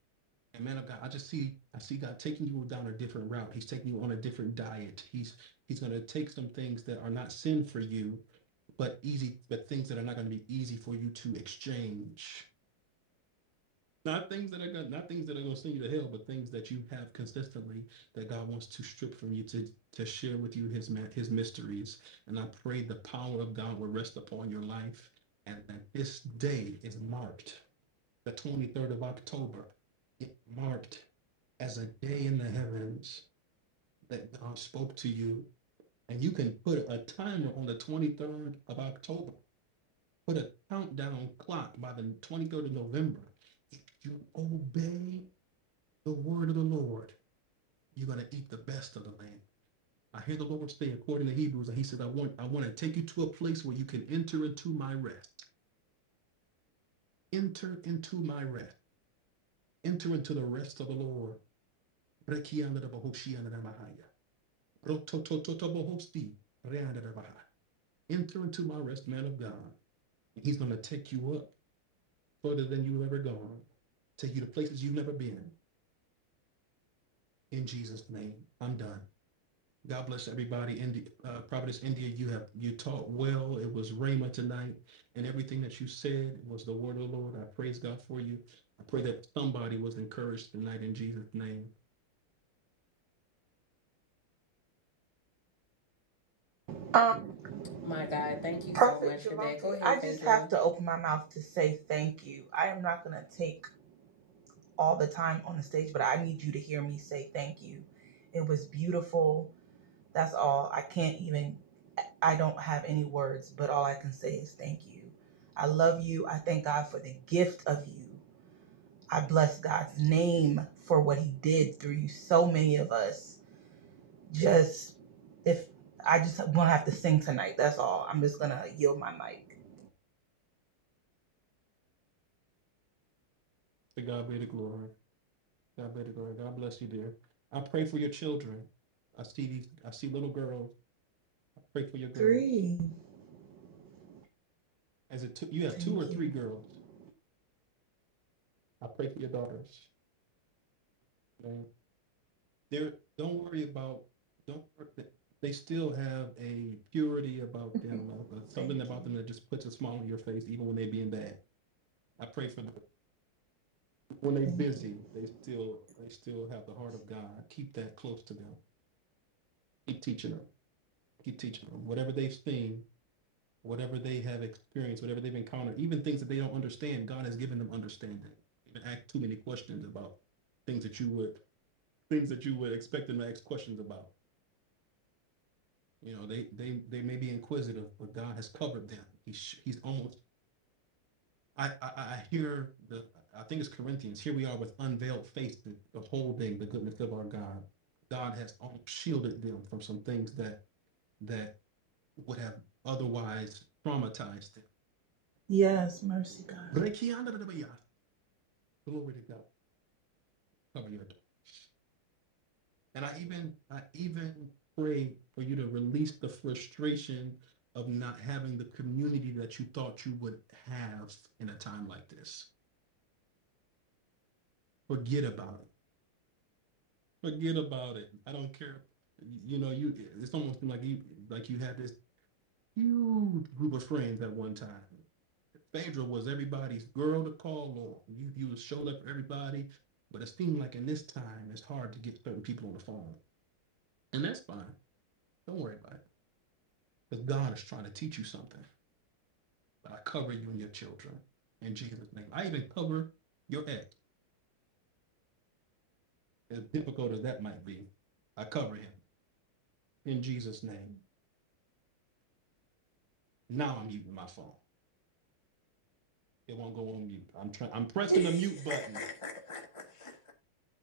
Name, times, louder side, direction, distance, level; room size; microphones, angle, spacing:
voice 1, 0.5-8.2 8.8-12.4 14.1-25.1 25.5-27.6 28.4-29.6 30.5-31.0 31.6-33.2 34.1-35.4 36.1-39.3 40.3-43.5 44.0-45.3 46.1-47.1 48.0-49.4 50.1-55.2 57.3-58.7 59.8-61.4 62.3-64.1 64.8-66.3 66.6-67.4 68.1-69.7 70.4-71.4 72.4-73.6 74.2-75.5 77.5-79.1 79.8-88.6 88.9-91.7 134.0-134.9 135.8-137.1 137.5-138.7 139.1-140.7 141.7-142.4 145.1-146.6 149.0-149.9 151.4-151.6 152.7-152.9 153.2-154.0 154.5-154.6 155.4-161.4 162.2-162.7 164.2-168.6 169.9-170.5 171.2-172.8 173.6-174.5 174.7-178.3 178.7-180.1 180.7-181.3 182.1-184.0 186.0-190.1 191.6-193.1 193.3-197.6 198.1-200.6 201.2-201.5 202.3-203.6 203.8-204.6 206.7-207.8 208.9-209.4 210.7-211.1 211.5-211.7 212.9-214.5 214.8-217.4 217.7-222.4 224.9-225.6 227.2-228.8 229.2-231.9 232.8-235.0 235.7-239.8 240.1-243.2 244.1-244.7 245.5-246.0 247.1-248.7 249.8-251.2 251.6-253.1 253.5-253.8 256.5-257.8 258.4-258.9 260.1-261.0 263.5-264.6 266.5-269.0, right 6 dB, 85° right, 2.3 m, -37 dB
voice 2, 96.7-103.5 104.8-107.9 108.3-109.5 110.1-111.6 112.2-115.1 115.6-118.2 119.1-123.4 124.3-124.9 125.4-125.7 126.0-129.4 142.2-143.0 143.3-143.4 145.8-146.3 157.9-158.0 158.6-158.8 164.5-164.6 205.5-206.8, right 8 dB, 60° right, 1.7 m, -30 dB
voice 3, 97.8-99.1 99.4-100.4 268.1-268.2 268.7-270.3, equal, 15° left, 1.5 m, -35 dB
12.0 x 8.5 x 2.8 m
omnidirectional pair, 2.3 m